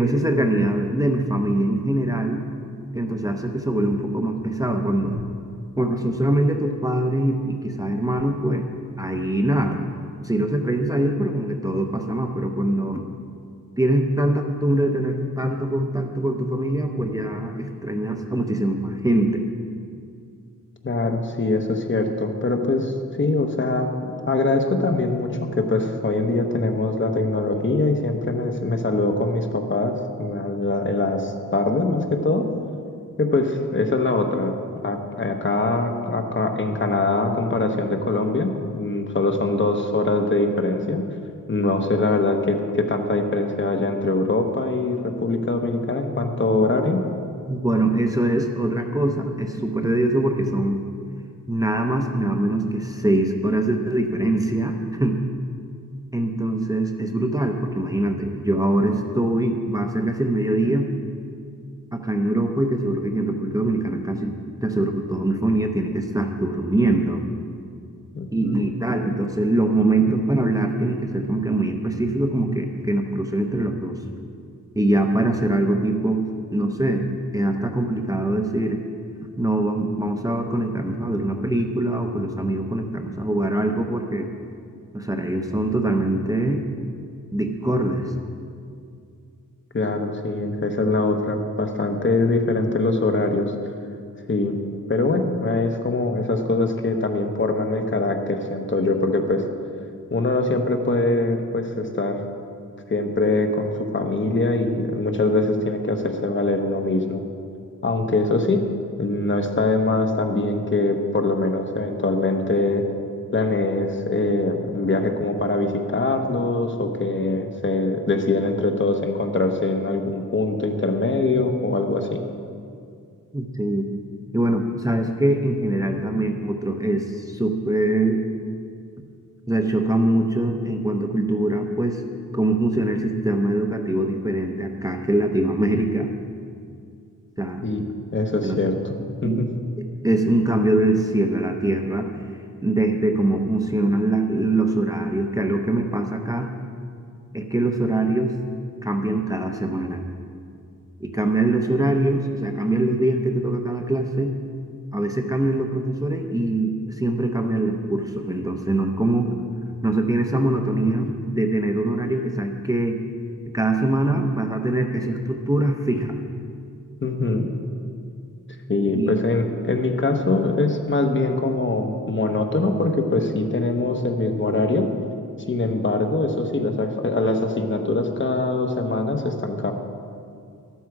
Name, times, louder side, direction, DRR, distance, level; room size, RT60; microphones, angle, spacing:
voice 1, 0.0-2.5 2.9-5.3 5.8-8.7 9.0-9.9 10.2-13.0 13.8-19.4 47.5-50.8 51.5-55.2 56.1-60.9 61.9-64.3 64.6-67.2 68.3-74.0 74.8-76.3 76.5-77.0 77.3-78.8 79.4-84.3 84.9-86.6 87.3-88.1 123.3-123.9 124.3-128.2 129.5-132.0 132.3-136.1 137.4-137.6 138.4-138.6 139.2-139.5 140.0-142.1 142.6-146.5 147.3-148.3 148.8-150.0 151.0-154.3 154.9-159.3 159.8-163.0 163.5-166.2 168.9-169.1, right 1 dB, 10° right, 3 dB, 0.8 m, -23 dB
voice 2, 20.8-22.9 23.2-23.9 24.3-32.5 33.2-34.5 34.8-41.0 41.5-47.0 68.1-68.6 89.7-93.5 94.3-94.5 94.9-99.4 100.1-102.2 102.9-107.2 107.8-108.6 109.0-112.8 113.3-122.2 137.6-137.8 138.1-138.9 139.2-139.5 167.0-167.5 168.7-174.9 175.5-179.7, left 2 dB, 35° left, 5 dB, 1.1 m, -23 dB
13.0 x 13.0 x 4.8 m, 2.3 s
wide cardioid pair, 125°, 32 cm